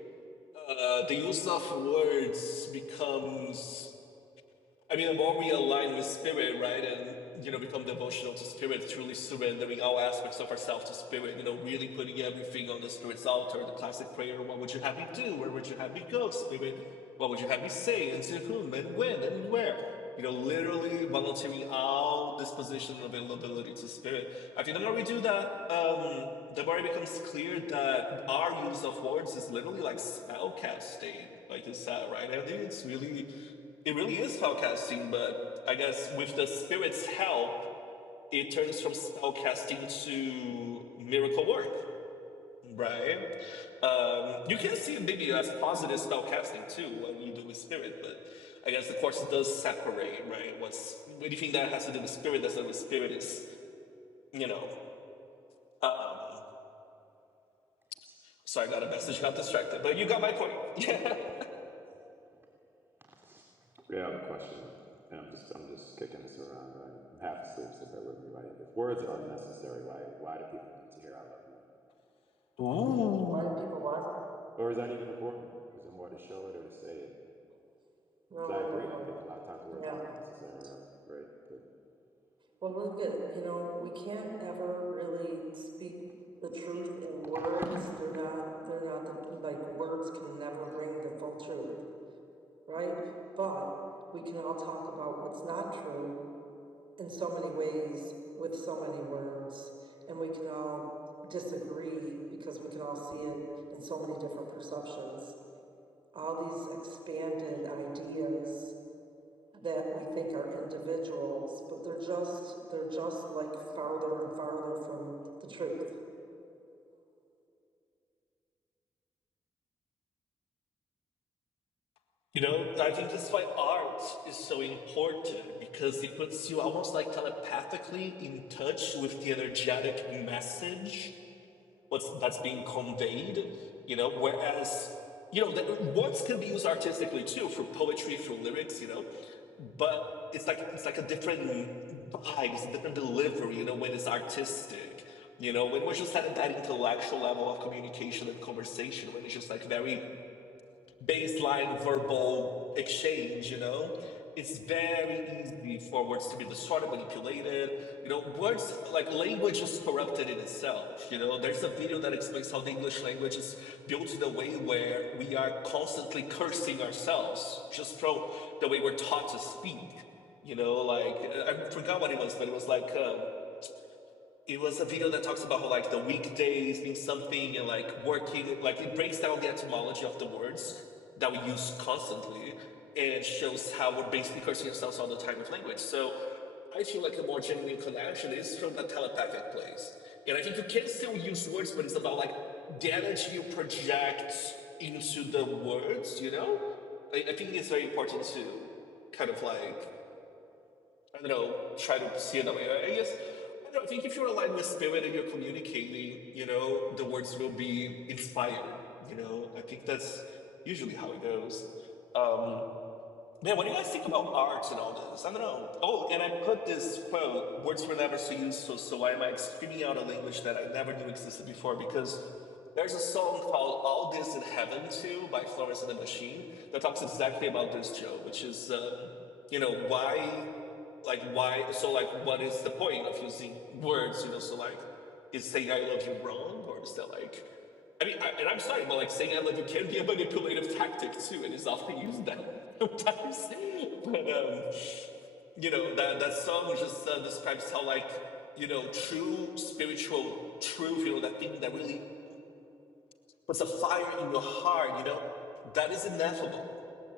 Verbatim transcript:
uh, the use of words becomes, I mean, the more we align with spirit, right, and, you know, become devotional to spirit, truly surrendering all aspects of ourselves to spirit, you know, really putting everything on the spirit's altar, the classic prayer, what would you have me do? Where would you have me go, spirit? What would you have me say? And to whom? And when? And where? You know, literally volunteering all disposition and availability to spirit. I think the more we do that, um, the more it becomes clear that our use of words is literally like spell casting, like you said, right? I think it's really, it really is spell casting, but I guess with the spirit's help, it turns from spell casting to miracle work, right? Um, you can see it maybe as positive spell casting too, what you do with spirit, but I guess the course does separate, right? What's anything that has to do with spirit, that's not with spirit is, you know. Um, sorry, I got a message, got distracted, but you got my point. Yeah. We have a question, and I'm just, I'm just kicking this around, right? I'm half asleep, so bear with me, right? If words are unnecessary, why, why do people need to hear I love you? Ooh. Why do people what? Or is that even important? Is it more to show it or to say it? No, I agree. I think a lot of times words yeah. aren't necessary, right? But, well, look at, you know, we can't ever really speak the truth in words. They're not, they're not, the, like, words can never bring the full truth, right? But we can all talk about what's not true in so many ways with so many words. And we can all disagree because we can all see it in so many different perceptions. All these expanded ideas that we think are individuals, but they're just they're just like farther and farther from the truth. You know, I think that's why art is so important, because it puts you almost like telepathically in touch with the energetic message, what's that's being conveyed, you know, whereas you know, the words can be used artistically too, through poetry, through lyrics, you know, but it's like it's like a different vibe, it's a different delivery, you know, when it's artistic, you know, when we're just at that intellectual level of communication and conversation, when it's just like very baseline verbal exchange, you know, it's very easy for words to be distorted, manipulated. You know, words, like language is corrupted in itself. You know, there's a video that explains how the English language is built in a way where we are constantly cursing ourselves just from the way we're taught to speak. You know, like, I forgot what it was, but it was like, um, it was a video that talks about how like the weekdays mean something and like working, like it breaks down the etymology of the words that we use constantly. And shows how we're basically cursing ourselves all the time with language. So I feel like a more genuine connection is from that telepathic place. And I think you can still use words, but it's about like the energy you project into the words, you know? I, I think it's very important to kind of like, I don't know, try to see it that way. I guess, I don't know, I think if you're aligned with spirit and you're communicating, you know, the words will be inspired, you know? I think that's usually how it goes. Um, man, what do you guys think about art and all this? I don't know. Oh, and I put this quote, words were never so useful, so why am I screaming out a language that I never knew existed before? Because there's a song called All This in Heaven too by Florence and the Machine that talks exactly about this, Joe, which is, uh, you know, why, like, why, so like, what is the point of using words, you know, so like, is saying I love you wrong, or is that like, I mean, I, and I'm sorry, but like saying I love you can be a manipulative tactic too, and it's often used that sometimes. But um, you know, that that song just uh, describes how like, you know, true spiritual truth, you know, that thing that really puts a fire in your heart, you know, that is ineffable.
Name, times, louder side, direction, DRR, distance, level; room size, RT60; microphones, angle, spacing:
voice 1, 0.5-3.9 4.9-16.9 17.2-19.8 20.2-33.5 33.8-35.4 35.6-37.5 38.3-41.8 42.6-53.6 54.3-54.7 55.8-56.4 58.5-61.5 72.6-73.5 122.3-131.1 131.9-134.9 135.3-140.0 140.3-150.0 151.0-152.5 152.7-169.8 170.4-173.3 173.6-173.7 174.5-180.8 181.2-182.7 182.9-186.4 186.7-192.3 192.7-196.7 197.1-198.7 199.1-199.7 201.1-210.4 210.6-211.7 212.1-212.6 213.4-222.2 222.7-229.1 229.5-230.4 231.0-234.8 235.3-237.4 238.0-242.4 242.8-245.1 245.6-248.2 248.6-250.3 250.6-252.0 253.5-255.2 255.6-256.7, left 7 dB, 90° left, 7 dB, 1.7 m, -33 dB
voice 2, 63.0-63.5 63.7-64.7 65.1-71.6 74.6-77.1 78.4-81.6 86.5-86.6 87.3-87.7, right 1 dB, 25° right, 1 dB, 3.5 m, -42 dB
voice 3, 73.3-74.1 78.3-79.1 79.7-80.0 80.6-80.7 82.6-86.0 86.4-87.7 88.0-91.7 92.7-93.1 93.4-93.7 94.1-96.2 97.0-100.8 101.3-103.4 103.7-105.3 106.1-108.7 109.5-115.1 115.4-115.8, right 2 dB, 60° right, 3 dB, 5.8 m, -37 dB
28.5 x 21.0 x 8.5 m, 2.9 s
supercardioid pair, 40°, 9 cm